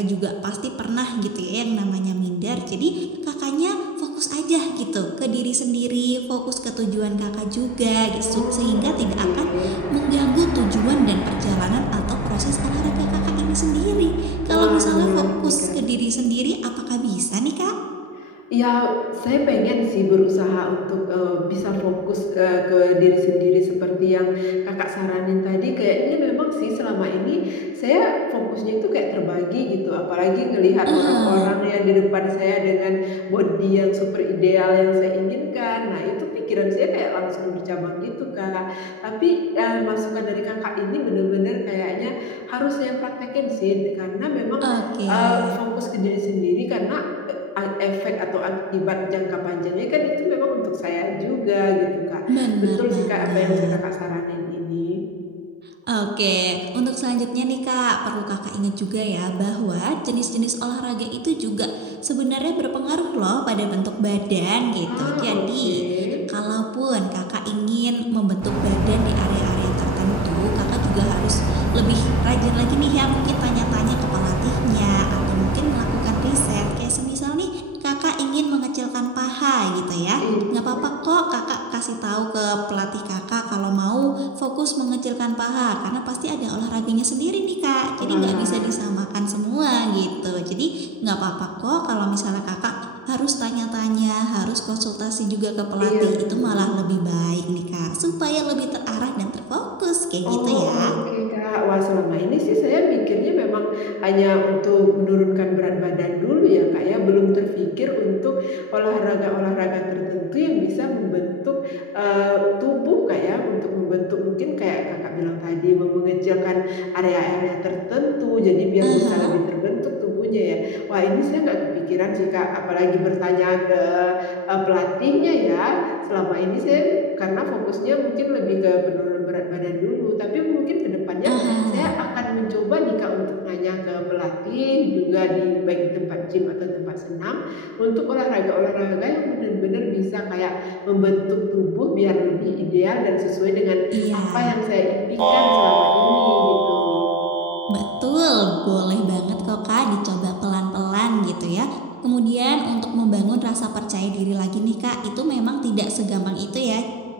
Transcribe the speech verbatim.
juga pasti pernah gitu ya yang namanya minder. Jadi kakaknya fokus aja gitu ke diri sendiri, fokus ke tujuan kakak juga gitu, sehingga tidak akan mengganggu tujuan dan perjalanan atau proses olahraga kakak ini sendiri. Kalau misalnya fokus ke diri sendiri, apakah bisa nih kak? Ya, saya pengen sih berusaha untuk eh, bisa fokus ke, ke diri sendiri seperti yang kakak saranin tadi. Kayaknya memang sih selama ini saya fokusnya itu kayak terbagi gitu. Apalagi ngelihat Ah, orang-orang yang di depan saya dengan body yang super ideal yang saya inginkan. Nah itu pikiran saya kayak langsung bercabang gitu kak. Tapi eh, masukan dari kakak ini bener-bener kayaknya harus saya praktekin sih. Karena memang oke. eh, fokus ke diri sendiri karena A efek atau akibat jangka panjangnya kan itu memang untuk saya juga gitu, Kak. Benar Betul sih, Kak, apa yang udah banget. Kakak saranin ini. Oke, untuk selanjutnya nih Kak, perlu Kakak ingat juga ya bahwa jenis-jenis olahraga itu juga sebenarnya berpengaruh loh pada bentuk badan gitu. Ah, Jadi, oke. kalaupun Kakak ingin membentuk badan di area-area tertentu, Kakak juga harus lebih rajin lagi nih ya, mungkin tanya-tanya ke pelatihnya atau mungkin melakukan riset. Kayak semisal nih, Kakak ingin mengecilkan paha gitu ya. Nggak apa-apa Iya. kok Kakak kasih tahu ke pelatih Kakak kalau mau fokus mengecilkan paha karena pasti ada olahraganya sendiri nih Kak. Jadi nggak bisa Wah, disamakan semua gitu. Jadi nggak apa-apa kok kalau misalnya Kakak harus tanya-tanya, harus konsultasi juga ke iya pelatih itu malah betul. lebih baik nih Kak supaya lebih terarah dan terfokus kayak gitu Oh, ya. oke, Kak. Wah, selama ini sih saya mikirnya memang hanya untuk menurunkan berat badan dulu ya, Kak, ya. Belum terfikir untuk olahraga-olahraga tertentu yang bisa membentuk, eee, tubuh, Kak, ya. Untuk membentuk mungkin kayak Kakak bilang tadi, mengecilkan area-area tertentu, jadi biar bisa Aha. lebih terbentuk tubuhnya ya. Wah, ini saya nggak kepikiran sih, Kak, apalagi bertanya ke, eee, pelatihnya ya. Selama ini saya karena fokusnya mungkin lebih ke penurunan berat badan dulu, tapi mungkin ke depannya saya Aha. akan mencoba nih Kak untuk nanya ke pelatih juga di baik di tempat gym atau tempat senam untuk olahraga-olahraga yang benar-benar bisa kayak membentuk tubuh biar lebih ideal dan sesuai dengan Iya. apa yang saya impikan selama ini gitu. Betul, boleh banget kok Kak dicoba pelan-pelan gitu ya. Kemudian untuk membangun rasa percaya diri lagi nih Kak, itu memang tidak segampang itu ya.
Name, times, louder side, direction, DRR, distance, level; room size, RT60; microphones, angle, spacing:
voice 1, 0.0-17.7 30.9-31.5 44.6-45.6 52.3-53.8 55.9-80.2 80.5-92.7 93.1-100.9 118.8-119.4 131.2-131.9 143.9-144.6 147.7-156.9, right 4 dB, 30° right, 6 dB, 0.6 m, -23 dB
Truck, 6.6-16.0, right 1 dB, 5° left, 1.3 m, -28 dB
voice 2, 8.1-9.8 14.5-15.7 18.2-44.6 45.1-52.2 52.6-55.0 64.9-66.2 80.2-80.4 80.7-80.8 88.0-88.7 95.8-96.7 100.3-147.1, left 4 dB, 60° left, 4 dB, 0.9 m, -21 dB
sound 1, 68.4-76.7, right 1 dB, 50° right, 1.6 m, -22 dB
sound 2, 145.2-149.5, right 3 dB, 90° right, 0.6 m, -20 dB
6.9 x 4.3 x 4.6 m, 2.2 s
supercardioid pair, 60°, 34 cm